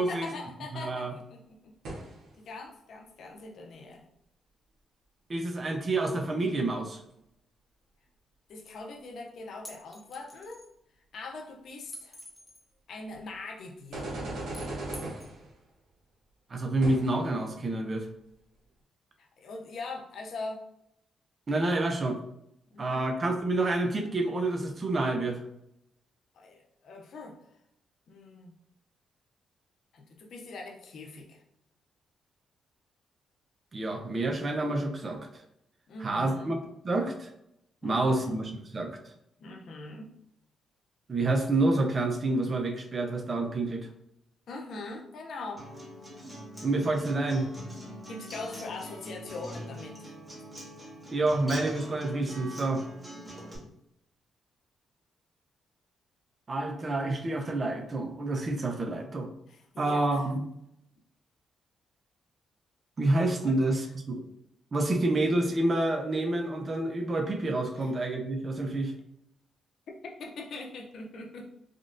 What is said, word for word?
Ja. Ganz, ganz, ganz in der Nähe. Ist es ein Tier aus der Familie Maus? Das kann ich dir nicht genau beantworten, aber du bist ein Nagetier. Als ob ich mich mit Nageln auskennen würde. Und ja, also... Nein, nein, ich weiß schon. Äh, kannst du mir noch einen Tipp geben, ohne dass es zu nahe wird? Du bist in einem Käfig. Ja, Meerschwein haben wir schon gesagt. Mhm. Hase haben wir gesagt. Maus haben wir schon gesagt. Mhm. Wie heißt denn noch so ein kleines Ding, was man wegsperrt, was dauernd pinkelt? Mhm, genau. Und mir fällt es nicht ein. Gibt es ganz viele Assoziationen damit? Ja, meine will es gar nicht wissen. So. Alter, ich stehe auf der Leitung oder sitze auf der Leitung. Ja. Ähm, wie heißt denn das? Was sich die Mädels immer nehmen und dann überall Pipi rauskommt eigentlich aus dem Viech.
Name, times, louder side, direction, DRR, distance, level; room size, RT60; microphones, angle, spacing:
voice 1, 0.0-1.8 2.4-4.0 8.5-10.6 11.1-12.2 12.9-14.2 19.2-20.6 22.7-23.1 26.3-27.4 28.1-28.5 29.9-31.4 35.9-36.5 37.8-38.4 39.4-40.1 44.5-45.7 48.1-50.1 53.1-53.7 59.5-60.2 63.5-63.6 67.8-67.9 70.0-71.5, left 3 dB, 65° left, 1 dB, 0.5 m, -42 dB
voice 2, 0.7-1.1 5.3-7.0 16.5-18.1 21.5-22.2 22.8-25.4 33.7-35.2 36.0-36.6 36.8-37.3 37.8-39.0 41.1-43.9 46.6-47.5 51.1-52.8 56.5-59.3 59.8-60.4 63.0-64.2 64.7-68.9, right 2 dB, 40° right, 3 dB, 0.5 m, -28 dB
sound 1, 1.8-2.3 13.1-13.2 13.9-15.5 16.8-17.3, right 2 dB, 75° right, 0.9 m, -37 dB
bullet shells falling on the floor, 9.6-10.7 11.9-12.7 14.5-15.3, equal, 20° left, 1.0 m, -47 dB
Acoustic guitar, 45.6-53.6, right 1 dB, 10° right, 1.3 m, -43 dB
3.6 x 2.3 x 2.5 m, 0.78 s
cardioid pair, 70°, 0 cm